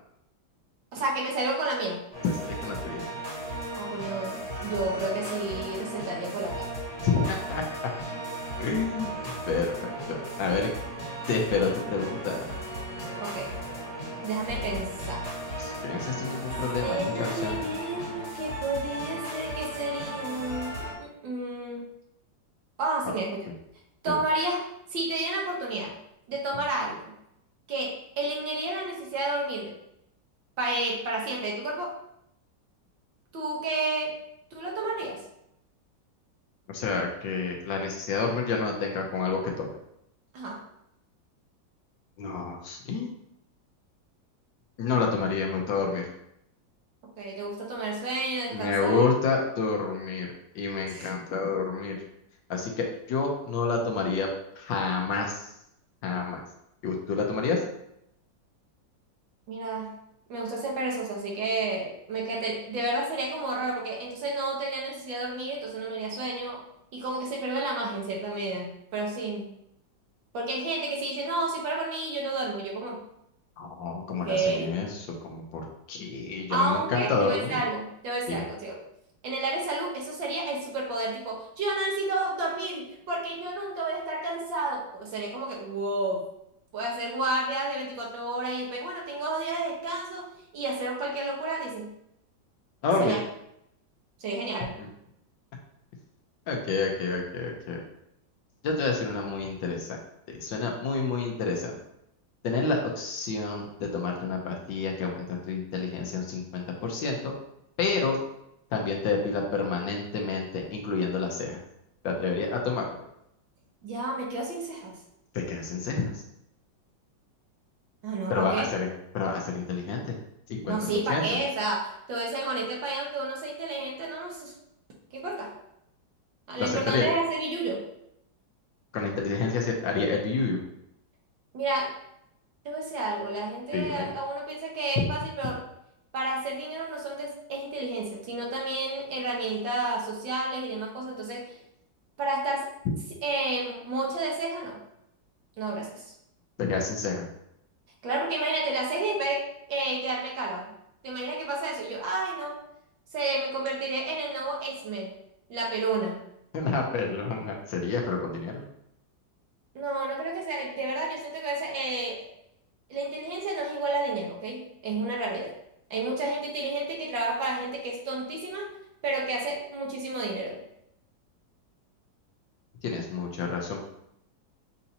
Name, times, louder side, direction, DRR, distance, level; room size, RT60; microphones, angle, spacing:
voice 1, 0.9-2.0 3.8-6.7 13.2-13.5 14.2-15.2 16.8-21.8 22.8-23.4 24.0-25.9 26.3-27.1 27.7-29.7 30.6-31.9 33.3-34.1 34.5-35.2 40.3-40.6 47.2-49.1 50.9-51.1 59.5-59.9 60.3-66.6 66.9-69.5 70.3-73.0 74.1-74.7 76.5-78.8 79.2-86.2 86.7-90.3 90.5-91.9 93.0-93.2 94.2-94.8 113.8-115.0 118.0-118.7 120.7-124.5 125.1-125.5 126.5-127.8 131.5-132.0 132.6-135.6 136.1-141.5 142.2-142.7 143.2-144.8 145.6-146.1 148.0-150.7 151.0-152.6 153.1-155.1 155.5-156.2 159.7-162.2 162.9-165.5 165.9-168.7 169.0-170.6, right 2 dB, 75° right, -2 dB, 1.8 m, -31 dB
sound 1, 2.1-20.9, right 1 dB, 60° left, 2.1 m, -36 dB
voice 2, 2.2-3.0 7.0-7.9 8.6-9.2 9.5-10.7 11.3-12.5 15.6-17.7 24.1-24.2 36.7-39.7 42.2-43.1 44.8-46.1 48.5-50.3 50.5-52.0 52.5-54.3 54.6-55.5 56.0-56.4 56.8-57.6 73.6-77.6 78.3-78.4 92.8-93.2 94.8-94.9 96.5-97.8 98.6-100.0 100.3-101.7 102.4-107.3 107.8-108.2 108.7-111.6 112.0-113.0 115.3-116.1 118.3-118.9 119.1-120.2 120.5-120.8 121.1-121.4 126.6-127.1 128.9-130.6 133.7-134.1 135.0-135.1 146.6-147.2 156.5-158.6 172.8-173.8, left 4 dB, 75° left, 1 dB, 1.5 m, -29 dB
6.8 x 2.6 x 2.8 m, 0.77 s
omnidirectional pair, 2.1 m